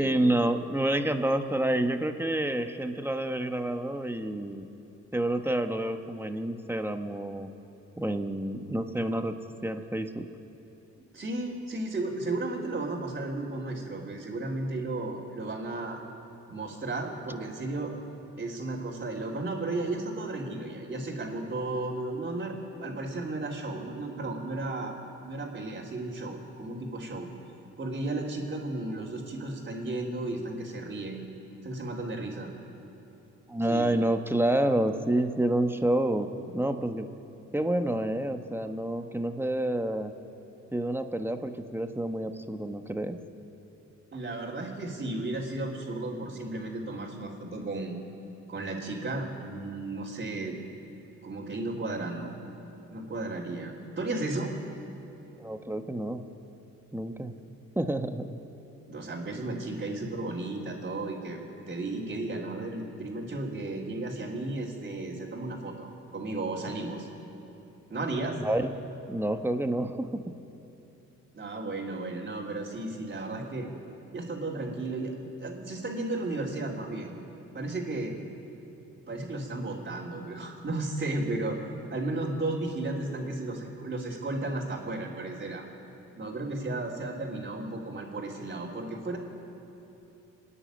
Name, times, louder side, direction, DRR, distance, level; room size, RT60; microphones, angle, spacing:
voice 1, 0.0-4.7 5.1-7.5 8.0-10.3 33.5-37.1 37.5-40.1 40.7-43.2 55.4-56.2 56.9-57.3 57.8-58.4 68.4-68.7 69.1-70.2 73.4-73.5, right 1 dB, 10° right, 6 dB, 1.2 m, -28 dB
voice 2, 11.1-16.0 16.5-17.9 18.4-24.9 25.2-27.3 27.8-31.2 31.6-32.5 33.6-34.0 44.1-48.0 48.5-50.6 51.2-52.3 52.9-54.5 58.9-67.1 67.9-68.4 71.3-73.7 74.1-77.1 77.5-78.2 79.1-81.6 81.9-85.7 86.1-89.2, right 2 dB, 35° right, -6 dB, 3.3 m, -34 dB
28.5 x 10.0 x 9.1 m, 3.0 s
cardioid pair, 90°, 30 cm